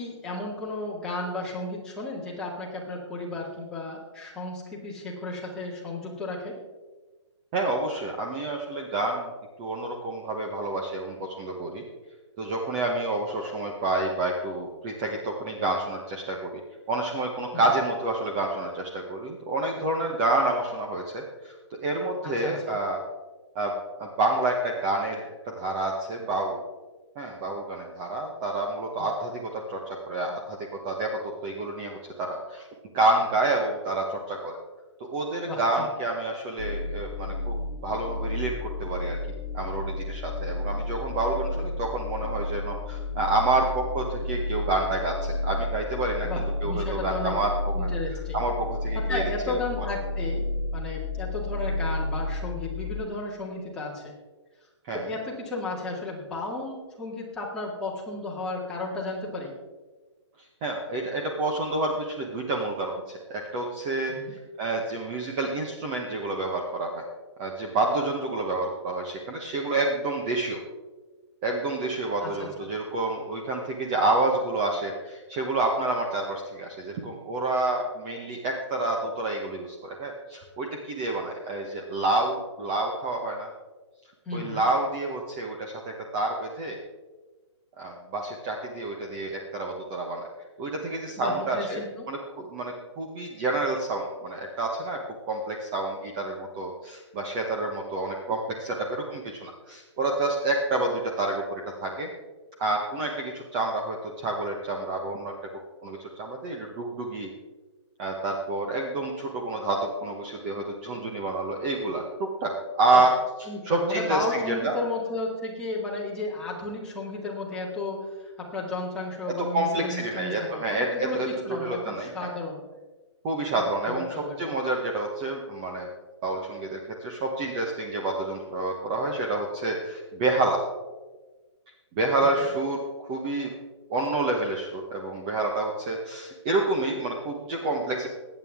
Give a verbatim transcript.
কি এমন কোনো গান বা সংগীত শোনেন যেটা আপনাকে আপনার পরিবার কিংবা সংস্কৃতির শেকড়ের সাথে সংযুক্ত রাখে? হ্যাঁ, অবশ্যই। আমি আসলে গান একটু অন্যরকম ভাবে ভালোবাসি এবং পছন্দ করি। তো যখনই আমি অবসর সময় পাই বা একটু ফ্রি থাকি তখনই গান শোনার চেষ্টা করি। অনেক সময় কোনো জি। কাজের মধ্যেও আসলে গান শোনার চেষ্টা করি। তো অনেক ধরনের গান আমার শোনা হয়েছে। তো এর মধ্যে আচ্ছা, আচ্ছা। আ আ আ বাংলা একটা গানের একটা ধারা আছে বাউল। হ্যাঁ? বাউল গানের ধারা। তারা মূলত হুম, আধ্যাত্মিকতার চর্চা করে। আধ্যাত্মিকতা, দেবতত্ত্ব এগুলো নিয়ে হচ্ছে তারা গান গায় এবং তারা চর্চা করে। তো ওদের বাহ! গানকে চমৎকার। আমি আসলে এ মানে খুব ভালোভাবে রিলেট করতে পারি আরকি আমার অরিজিন এর সাথে। এবং আমি যখন বাউল গান শুনি তখন মনে হয় যেন আ আমার পক্ষ থেকে কেউ গানটা গাচ্ছে। আমি গাইতে পারি না বাহ! কিন্তু কেউ হয়তো বিষয়টা তো গানটা অনেক আমার পক্ষ ইন্টারেস্টিং। আমার পক্ষ থেকে আচ্ছা, গেয়ে দিচ্ছে এত এরকম গান মনে হয়। থাকতে মানে এত ধরনের গান বা সংগীত বিভিন্ন ধরনের সংগীতই তো আছে। তো হ্যাঁ। এত কিছুর মাঝে আসলে বাউল সংগীতটা আপনার পছন্দ হওয়ার কারণটা জানতে পারি? হ্যাঁ, এটা এটা পছন্দ হওয়ার পেছনে দুই টা মূল কারণ আছে। একটা হচ্ছে হুম, অ্যা যে মিউজিক্যাল ইন্সট্রুমেন্ট যেগুলো ব্যবহার করা হয়, আ যে বাদ্যযন্ত্রগুলো ব্যবহার করা হয় সেখানে সেগুলো একদম দেশীয়। একদম দেশীয় আচ্ছা, বাদ্যযন্ত্র। আচ্ছা। যেরকম ওইখান থেকে যে আওয়াজগুলো আসে, সেগুলো আপনার আমার চারপাশ থেকে আসে। যেরকম ওরা মেইনলি একতারা, দোতারা এগুলো ইউজ করে, হ্যাঁ? ওইটা কি দিয়ে বানায়? এই যে লাউ, লাউ খাওয়া হয় না? হুম, ওই হুম। লাউ দিয়ে হচ্ছে ওইটার সাথে একটা তার বেঁধে আ বাঁশের চাটি দিয়ে ওইটা দিয়ে একতারা বা দোতারা বানায়। ওইটা থেকে যে বাহ! সাউন্ডটা আসে ইন্টারেস্টিং তো। মানে খু মানে খুবই জেনারেল সাউন্ড। মানে একটা আছে না খুব কমপ্লেক্স সাউন্ড গিটারের মতো বা সেতারের মতো অনেক কমপ্লেক্স সেটআপ এরকম কিছু না। ওরা জাস্ট এক টা বা দুই টা তারের উপর এটা থাকে। আর কোন একটা কিছুর চামড়া হয়তো ছাগলের চামড়া বা অন্য একটা কো কোন কিছুর চামড়া দিয়ে এটা ডুগডুগি আ তারপর একদম ছোট কোনো ধাতব কোনো কিছু দিয়ে হয়তো ঝুনঝুনি বানালো এইগুলা টুকটাক। বাহ! আর চমৎকার। মানে সবচেয়ে বাউল ইন্টারেস্টিং যেটা সংগীতের মধ্যে হচ্ছে গিয়ে মানে এই যে আধুনিক সংগীতের মধ্যে এত আপনার যন্ত্রাংশ এত বা মিউজিক্যাল কমপ্লেক্সিটি নাই। ইন্সট্রুমেন্টস এত থাকে। হ্যাঁ, এ এত এগুলো এত কিছু না মানে জটিলতা খুব নাই। হ্যাঁ, সাধারণ। খুবই বাহ! সাধারণ এবং খুবই ভালো সবচেয়ে লাগলো। মজার যেটা হচ্ছে মানে বাউল সংগীতের ক্ষেত্রে সবচেয়ে ইন্টারেস্টিং যে বাদ্যযন্ত্র ব্যবহার করা হয় সেটা হচ্ছে বেহালা। বেহালার ওকে। সুর খুবই অন্য লেভেলের সুর এবং বেহালাটা হচ্ছে এরকমই মানে খুব যে কমপ্লেক্স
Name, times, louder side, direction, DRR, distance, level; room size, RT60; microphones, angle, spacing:
voice 1, 0.0-6.6 17.5-17.7 22.2-22.8 35.4-35.9 46.2-47.4 47.7-48.4 49.1-50.4 50.7-54.1 54.9-59.6 64.1-64.3 72.2-72.7 84.3-84.6 91.2-92.1 112.9-113.0 113.5-122.6 123.5-124.6 132.4-132.5, left 2 dB, 5° left, -5 dB, 2.0 m, -33 dB
voice 2, 7.5-9.3 9.6-11.8 12.4-16.6 16.9-23.0 23.5-23.7 24.0-26.6 27.2-32.7 32.9-34.5 35.1-37.5 37.8-39.2 39.5-47.9 48.3-49.9 54.8-55.1 60.6-67.1 67.4-70.6 71.4-83.5 84.3-86.8 87.8-90.3 90.6-91.8 92.1-95.0 95.3-100.9 101.2-102.1 102.6-105.3 105.8-107.3 108.0-112.0 112.4-112.5 112.8-113.1 113.6-114.7 119.3-122.3 123.2-125.9 126.2-130.6 131.9-133.5 133.9-138.1, right 2 dB, 20° right, 1 dB, 1.0 m, -28 dB
sound 1, 36.6-53.0, left 2 dB, 50° left, 2.0 m, -32 dB
21.5 x 9.2 x 3.5 m, 1.3 s
hypercardioid pair, 170°, 15 cm